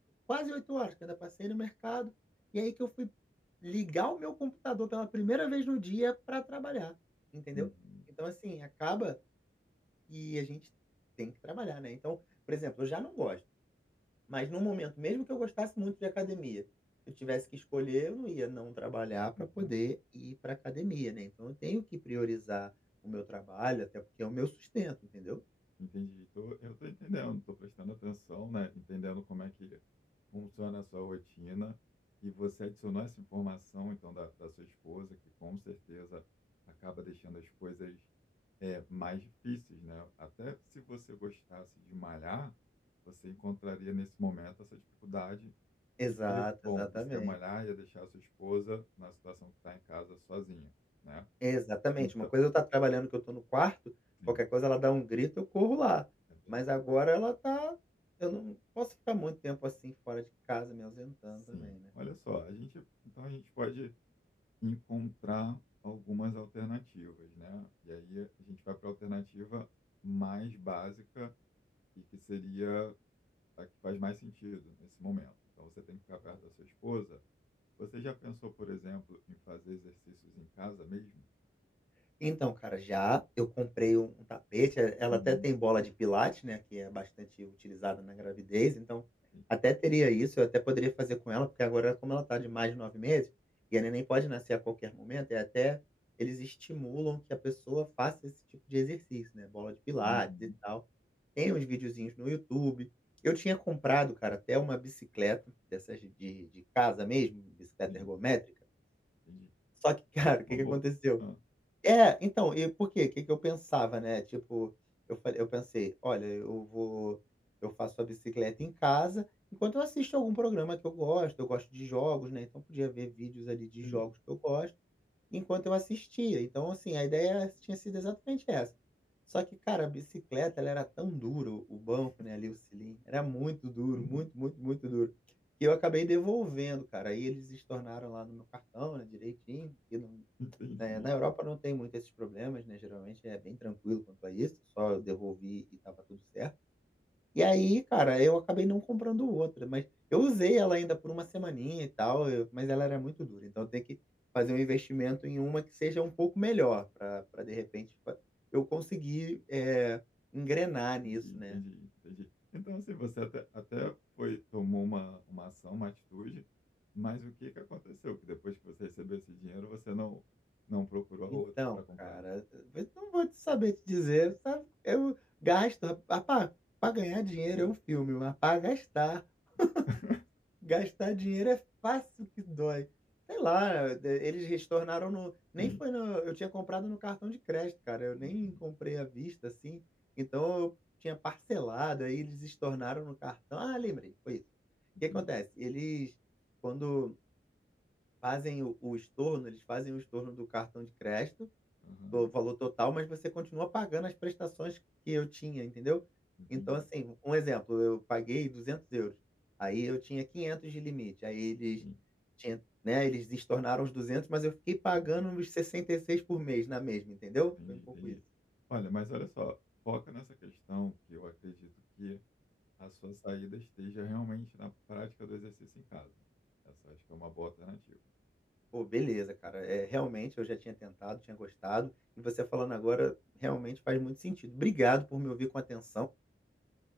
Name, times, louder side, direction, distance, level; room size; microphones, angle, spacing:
voice 1, 0.3-2.1 2.5-3.1 3.6-6.9 7.3-7.7 8.2-9.2 10.1-10.6 11.2-12.2 12.5-13.4 14.3-16.6 17.2-22.7 23.0-23.9 24.2-24.5 24.7-25.4 46.0-47.3 51.4-53.8 54.3-56.0 56.5-57.8 58.2-60.2 60.5-61.8 82.2-89.0 89.5-93.3 93.7-95.8 96.2-98.3 98.7-100.3 100.6-100.8 101.4-102.9 103.2-105.4 105.9-106.5 106.8-107.5 107.8-108.4 109.8-111.2 111.8-114.7 115.2-117.2 117.6-119.2 119.6-124.7 125.3-128.7 129.3-130.0 130.3-135.1 135.6-138.4 138.7-140.2 140.8-141.9 142.2-144.5 144.8-145.6 146.3-146.5 147.3-149.8 150.1-153.8 154.3-158.1 158.5-160.0 160.3-161.6 171.3-175.1 175.4-176.5 176.8-179.2 179.6-179.9 180.6-182.8 183.3-189.8 190.2-190.7 191.0-194.4 195.0-196.1 196.6-197.1 198.2-201.5 202.1-204.8 205.1-206.0 206.5-209.1 209.6-211.8 212.4-212.6 212.8-218.2 228.7-231.9 232.2-233.1 233.4-236.1, equal, 5° left, 0.7 m, -33 dB
voice 2, 7.5-8.0 19.4-19.7 25.8-29.8 30.3-31.7 32.2-35.1 35.4-36.2 36.8-38.0 38.6-42.5 43.1-45.5 46.1-50.7 51.0-51.3 52.0-52.1 54.2-54.4 56.5-56.6 61.5-62.8 63.2-63.9 64.6-69.6 70.0-71.3 72.0-72.9 73.6-77.2 77.8-81.2 85.1-85.4 89.3-89.4 100.0-100.5 107.9-108.1 109.3-109.5 110.5-110.8 111.2-111.4 123.8-124.0 133.9-134.3 140.4-141.1 161.0-162.3 162.5-166.4 166.9-170.2 170.7-172.2 177.6-177.7 179.9-180.2 185.6-185.8 188.2-188.6 195.1-195.4 201.8-202.2 206.4-206.8 211.8-212.0 214.9-215.2 217.6-218.2 218.7-219.6 219.9-221.7 222.0-222.2 222.8-226.1 226.8-228.0, left 3 dB, 45° left, 0.5 m, -42 dB
4.4 x 2.2 x 2.9 m
head